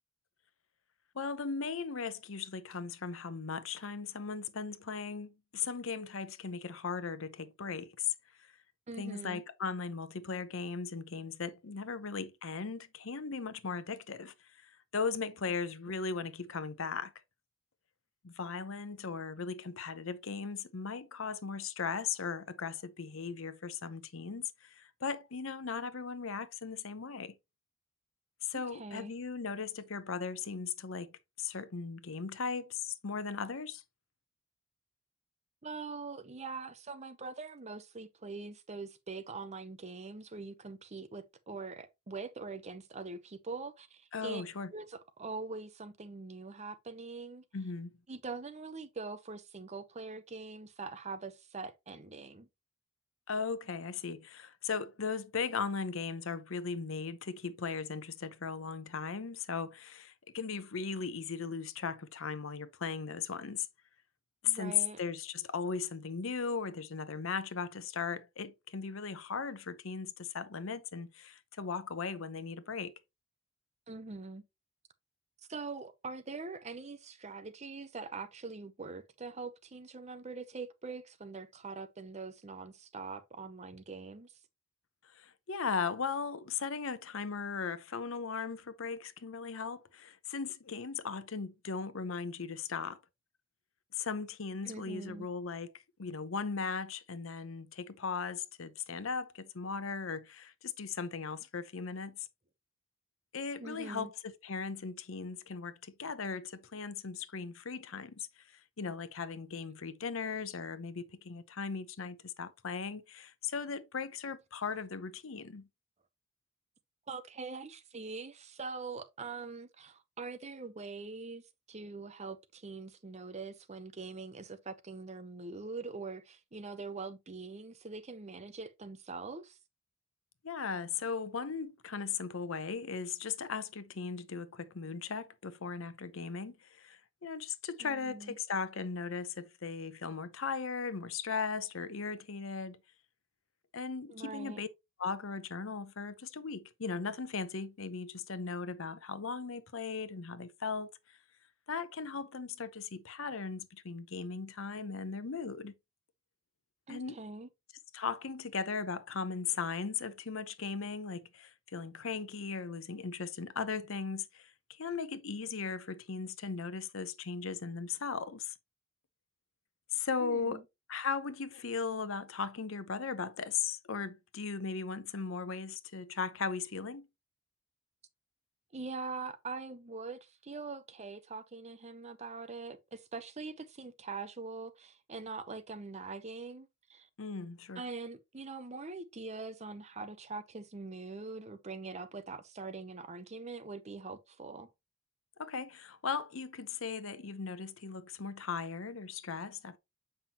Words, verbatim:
Well, the main risk usually comes from how much time someone spends playing. Some game types can make it harder to take breaks. Things like Mhm. online multiplayer games and games that never really end can be much more addictive. Those make players really want to keep coming back. Violent or really competitive games might cause more stress or aggressive behavior for some teens, but you know, not everyone reacts in the same way. So, have Okay. you noticed if your brother seems to like certain game types more than others? Well, yeah, so my brother mostly plays those big online games where you compete with or with or against other people, and Oh, sure. there's always something new happening. hmm He doesn't really go for single player games that have a set ending. Okay, I see. So, those big online games are really made to keep players interested for a long time. So, it can be really easy to lose track of time while you're playing those ones. Since Right. there's just always something new or there's another match about to start, it can be really hard for teens to set limits and to walk away when they need a break. Mm-hmm. So, are there any strategies that actually work to help teens remember to take breaks when they're caught up in those nonstop online games? Yeah, well, setting a timer or a phone alarm for breaks can really help, since games often don't remind you to stop. Some teens will use a Mm-hmm. rule like, you know, one match and then take a pause to stand up, get some water, or just do something else for a few minutes. It really Mm-hmm. helps if parents and teens can work together to plan some screen free times, you know, like having game free dinners or maybe picking a time each night to stop playing so that breaks are part of the routine. Okay, I see. So, um, are there ways to help teens notice when gaming is affecting their mood or, you know, their well-being so they can manage it themselves? Yeah, so one kind of simple way is just to ask your teen to do a quick mood check before and after gaming. You know, just to try to Mm-hmm. take stock and notice if they feel more tired, more stressed, or irritated. And keeping a Right. basic log or a journal for just a week. You know, nothing fancy, maybe just a note about how long they played and how they felt. That can help them start to see patterns between gaming time and their mood. And Okay. just talking together about common signs of too much gaming, like feeling cranky or losing interest in other things, can make it easier for teens to notice those changes in themselves. Hmm. So, how would you feel about talking to your brother about this? Or do you maybe want some more ways to track how he's feeling? Yeah, I would feel okay talking to him about it, especially if it seemed casual and not like I'm nagging. Mm, sure. And, you know, more ideas on how to track his mood or bring it up without starting an argument would be helpful. Okay. Well, you could say that you've noticed he looks more tired or stressed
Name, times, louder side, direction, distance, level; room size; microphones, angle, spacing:
voice 1, 1.1-8.1 8.4-8.5 9.0-14.3 14.6-17.1 18.2-27.4 28.4-31.1 31.4-33.8 44.1-44.7 47.5-47.9 53.3-63.7 64.4-72.9 85.1-93.0 93.9-95.7 96.0-102.3 103.3-108.3 108.8-115.7 130.4-142.8 143.7-144.7 145.0-151.2 151.7-155.7 156.9-157.2 157.9-168.5 169.9-170.6 170.9-177.1 187.2-187.8 195.4-199.8, left 5 dB, 75° left, 0.7 m, -37 dB
voice 2, 8.9-9.4 28.5-29.1 35.6-44.4 44.7-47.4 48.1-52.5 64.5-65.0 73.9-74.4 75.5-84.3 94.6-95.3 103.6-104.1 117.1-129.6 137.8-138.4 144.1-144.6 156.9-157.5 170.2-170.6 178.7-187.1 187.8-194.7, right 4 dB, 35° right, 0.7 m, -43 dB
7.5 x 5.6 x 2.8 m
head